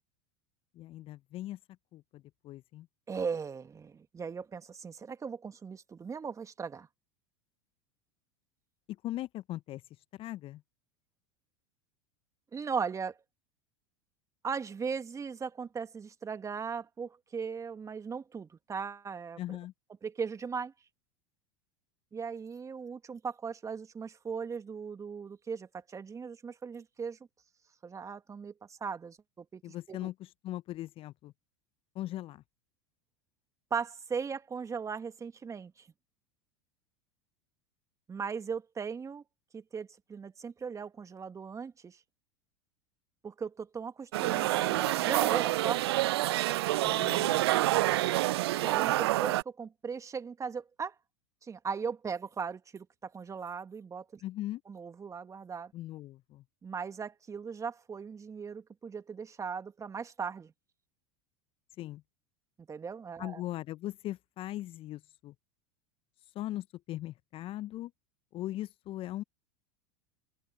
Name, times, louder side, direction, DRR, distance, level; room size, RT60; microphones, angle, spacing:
voice 1, 0.7-1.6 1.9-2.9 8.9-9.8 10.1-10.6 19.4-19.7 29.6-31.3 31.9-32.4 46.8-47.8 54.2-54.6 55.7-56.4 61.8-62.0 63.2-65.3 66.3-67.9 68.3-69.2, left 14 dB, 40° left, 0.8 m, -39 dB
voice 2, 3.1-6.9 12.5-13.2 14.4-19.4 20.0-20.7 22.1-27.2 27.8-29.6 29.9-30.1 33.7-35.9 38.1-39.2 39.5-42.0 43.2-45.8 48.6-50.9 51.4-54.2 54.7-55.7 56.6-60.5 62.6-63.4, right 6 dB, 20° right, 2.2 m, -38 dB
sound 1, 44.1-49.4, right 17 dB, 65° right, 0.6 m, -27 dB
open air
figure-of-eight pair, 80°, 14 cm